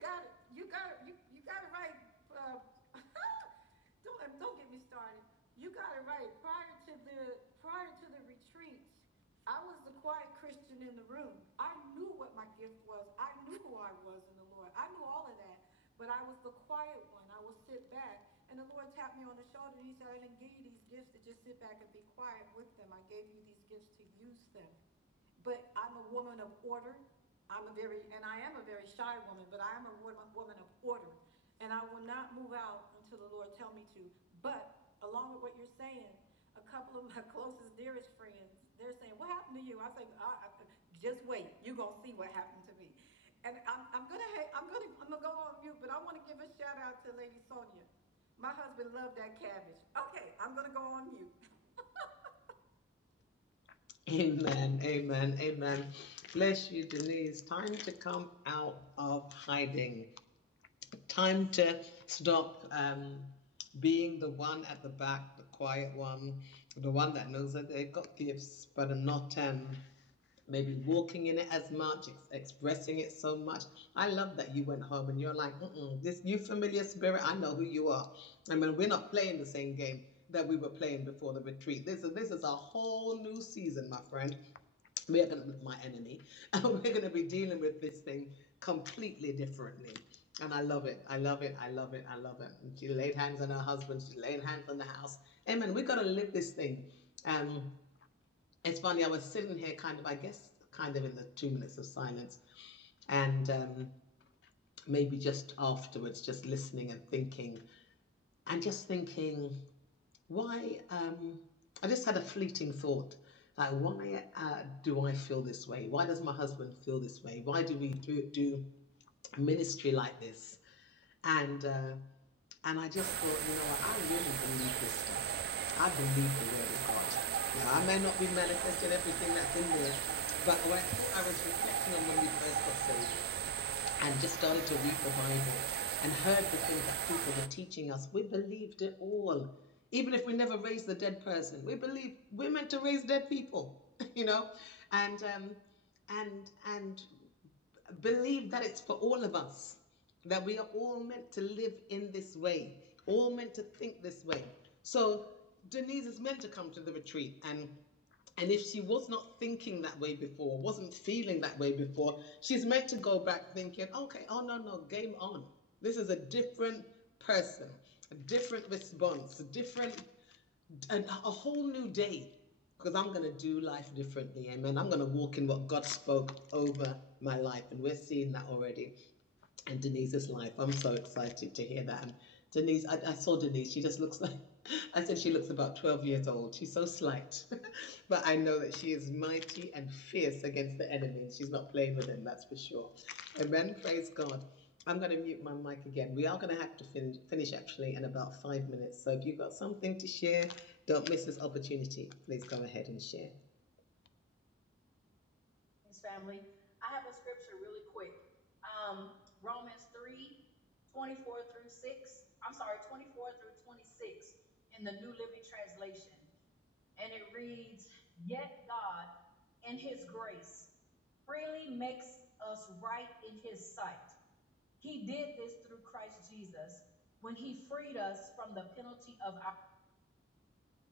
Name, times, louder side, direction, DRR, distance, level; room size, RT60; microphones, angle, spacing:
voice 1, 0.0-2.6 2.9-3.5 4.0-5.2 5.6-8.8 9.5-15.6 16.0-18.2 18.5-24.8 25.4-27.0 27.5-31.2 31.6-34.7 35.0-36.2 36.5-47.9 48.4-52.1, right 4 dB, 75° right, 8 dB, 0.8 m, -46 dB
voice 2, 54.1-60.1 60.9-63.3 63.6-69.9 70.5-80.0 80.3-84.4 85.0-90.0 90.3-95.2 95.5-96.9 97.2-97.7 98.6-100.4 100.7-103.9 104.9-107.8 108.5-109.6 110.3-111.4 111.8-113.1 113.6-118.7 119.3-120.9 121.2-122.1 122.6-125.4 125.7-127.2 127.5-130.0 130.4-133.1 134.0-139.5 139.9-143.7 144.0-145.6 146.1-147.2 147.9-149.7 150.2-152.7 153.1-154.5 154.8-155.2 155.7-157.7 158.4-165.5 165.8-166.8 167.2-167.8 168.1-170.0 170.7-172.3 172.8-179.1 179.7-194.4 194.9-203.3, left 4 dB, 60° left, 13 dB, 0.4 m, -36 dB
sound 1, 123.0-137.5, right 9 dB, 50° right, 0.3 m, -36 dB
voice 3, 205.8-206.4 206.8-208.1 208.6-209.1 209.4-210.3 210.9-214.3 214.7-216.3 217.0-219.1 219.6-220.5 221.3-221.9 222.4-224.0 224.8-226.7 227.2-229.5, equal, 15° left, 0 dB, 1.5 m, -46 dB
19.0 x 8.7 x 3.2 m, 0.95 s
head